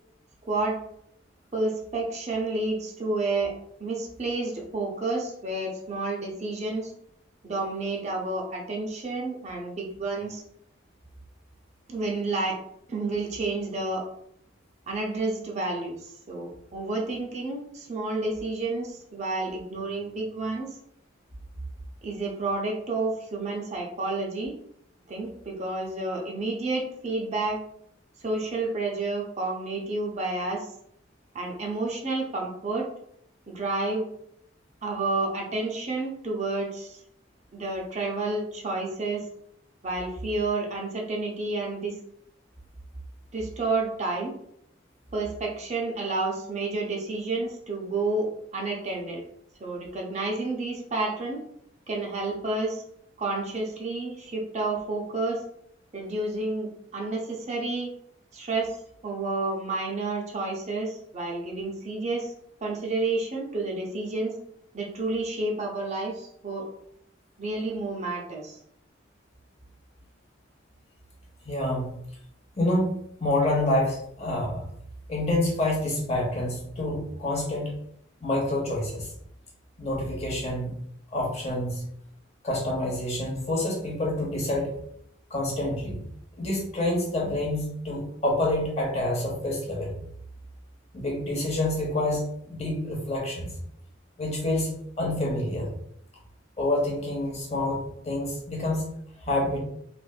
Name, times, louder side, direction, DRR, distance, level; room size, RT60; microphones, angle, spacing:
voice 1, 0.5-0.8 1.5-3.5 3.8-6.9 7.4-10.4 11.9-12.6 12.9-14.0 14.9-20.8 22.0-24.5 25.1-27.6 28.2-30.7 31.3-32.9 33.5-34.0 34.8-37.0 37.5-39.3 39.8-42.0 43.3-44.3 45.1-49.2 49.6-51.4 51.9-52.8 53.2-55.4 55.9-57.9 58.3-62.3 62.6-64.4 64.7-66.7 67.4-68.6, right 2 dB, 35° right, -1 dB, 0.5 m, -30 dB
voice 2, 71.4-72.0 72.6-72.9 73.2-74.6 75.1-77.7 78.2-79.1 79.8-80.7 81.1-81.8 82.4-84.7 85.3-86.0 86.3-89.9 90.9-93.5 94.2-95.7 96.6-98.9 99.2-99.6, left 1 dB, 35° left, -2 dB, 0.8 m, -27 dB
3.2 x 2.4 x 2.3 m, 0.71 s
head